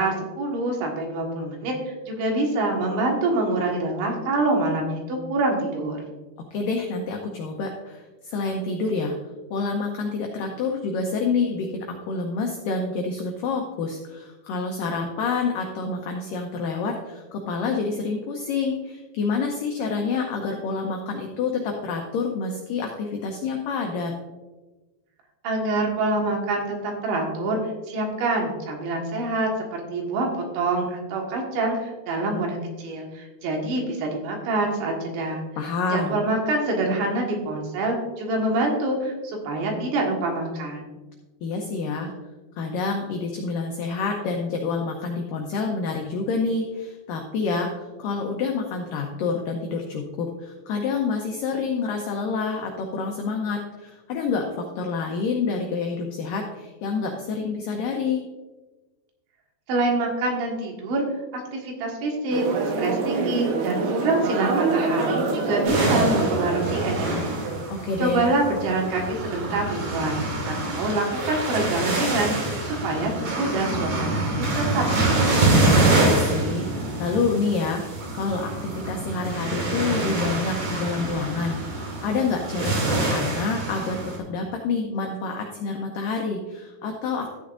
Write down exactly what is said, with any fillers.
sepuluh sampai dua puluh menit juga bisa membantu mengurangi lelah kalau malamnya itu kurang tidur. Oke deh, nanti aku coba. Selain tidur ya, pola makan tidak teratur juga sering nih bikin aku lemes dan jadi sulit fokus. Kalau sarapan atau makan siang terlewat, kepala jadi sering pusing. Gimana sih caranya agar pola makan itu tetap teratur meski aktivitasnya padat? Agar pola makan tetap teratur, siapkan camilan sehat seperti buah potong atau kacang dalam wadah kecil. Jadi bisa dimakan saat jeda. Paham. Jadwal makan sederhana di ponsel juga membantu supaya tidak lupa makan. Iya sih ya, kadang ide cemilan sehat dan jadwal makan di ponsel menarik juga nih. Tapi ya, kalau udah makan teratur dan tidur cukup, kadang masih sering ngerasa lelah atau kurang semangat. Ada nggak faktor lain dari gaya hidup sehat yang nggak sering disadari? Selain makan dan tidur, aktivitas fisik, stres tinggi, dan kurang sinar matahari juga bisa mempengaruhi energi. Oke deh. Cobalah berjalan kaki sebentar di luar atau lakukan peregangan ringan supaya tubuh dan suasana hati tetap sehat. Iya sih. Lalu nih ya, kalau aktivitas sehari-hari itu lebih banyak di dalam ruangan, ada nggak cara sederhana agar tetap dapat nih manfaat sinar matahari? Atau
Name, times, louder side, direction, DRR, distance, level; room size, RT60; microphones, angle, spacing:
voice 1, 0.0-6.0 25.4-27.6 27.9-30.3 30.5-35.4 35.9-40.9 59.7-61.0 61.3-62.4 62.8-67.4 68.0-70.2 70.5-72.3 72.6-74.5 74.7-74.8 75.1-75.3, right 2 dB, 90° right, 0 dB, 3.9 m, -26 dB
voice 2, 6.5-9.2 9.5-24.1 35.6-36.3 41.4-42.1 42.6-58.2 67.7-68.3 75.8-77.8 78.1-87.4, left 4 dB, 85° left, 2 dB, 1.9 m, -28 dB
sound 1, 62.3-67.7, right 3 dB, 70° right, 3.0 m, -26 dB
sound 2, 65.6-84.2, right 2 dB, 45° right, 2.5 m, -25 dB
13.0 x 8.8 x 2.6 m, 1.2 s
omnidirectional pair, 5.0 m